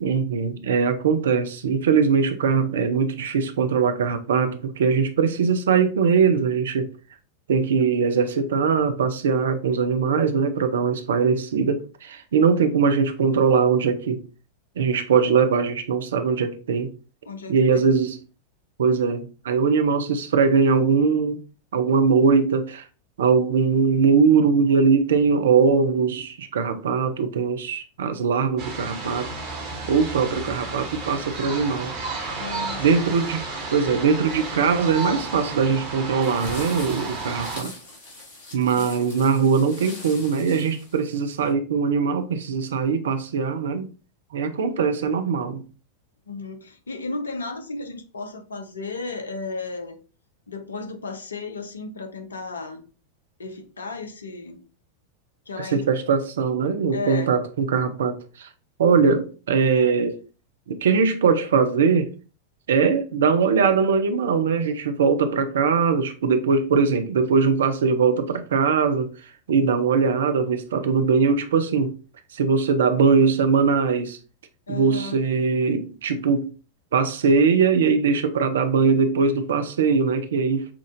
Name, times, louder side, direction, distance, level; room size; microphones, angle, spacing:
voice 1, 0.0-6.9 7.5-14.2 14.8-16.9 17.5-18.2 18.8-21.4 21.7-22.9 23.2-29.3 29.8-31.9 32.8-33.4 33.7-37.7 38.5-43.9 44.3-45.6 55.7-58.5 58.8-60.2 60.7-62.1 62.7-69.1 69.5-71.9 72.3-74.2 74.7-76.5 76.9-80.7, right 5 dB, 60° right, 0.5 m, -21 dB
voice 2, 17.3-17.6 32.4-33.1 38.7-38.8 46.3-50.0 50.5-52.8 53.4-54.6 55.5-55.8 56.9-57.4 74.7-75.2, left 3 dB, 70° left, 0.6 m, -34 dB
sound 1, 28.6-37.6, right 3 dB, 40° right, 1.2 m, -32 dB
sound 2, 36.2-41.5, left 2 dB, 55° left, 1.8 m, -43 dB
5.9 x 2.4 x 2.5 m
figure-of-eight pair, 90°, 0 cm